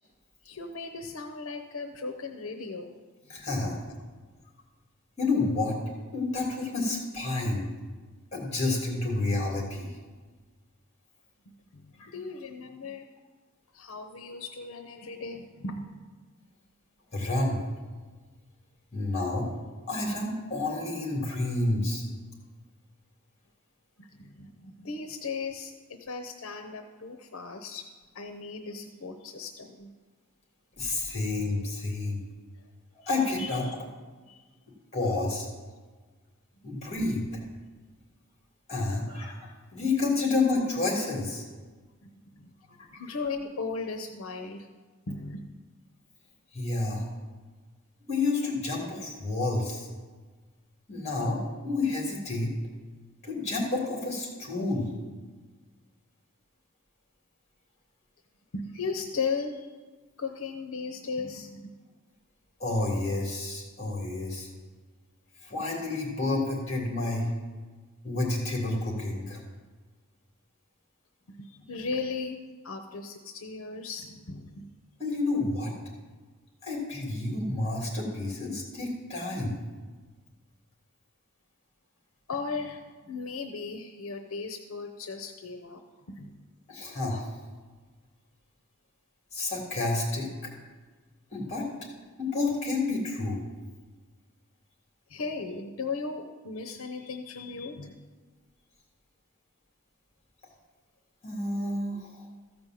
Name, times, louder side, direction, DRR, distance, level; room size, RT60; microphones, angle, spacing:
voice 1, 0.4-3.0 3.4-3.5 11.7-13.1 13.7-16.1 24.0-27.8 28.1-29.9 34.3-34.4 42.3-42.5 42.9-44.7 45.1-45.6 58.5-59.7 60.2-61.7 71.3-74.7 82.3-85.8 86.1-86.5 95.1-98.1, left 4 dB, 80° left, 5 dB, 0.8 m, -37 dB
voice 2, 3.3-3.8 5.2-5.8 6.1-7.7 8.3-10.0 12.0-12.1 17.1-17.6 18.9-19.5 19.9-22.0 30.8-32.2 33.1-33.8 34.9-35.5 36.6-37.4 38.7-39.4 39.7-41.4 42.7-43.1 46.5-47.0 48.0-49.9 50.9-52.5 53.2-54.9 62.6-64.5 65.4-67.3 68.0-69.4 75.0-75.7 76.6-79.5 86.7-87.3 89.3-90.5 91.3-91.7 92.2-93.5 101.2-102.3, left 2 dB, 30° left, -2 dB, 2.8 m, -29 dB
14.0 x 5.2 x 7.6 m, 1.4 s
head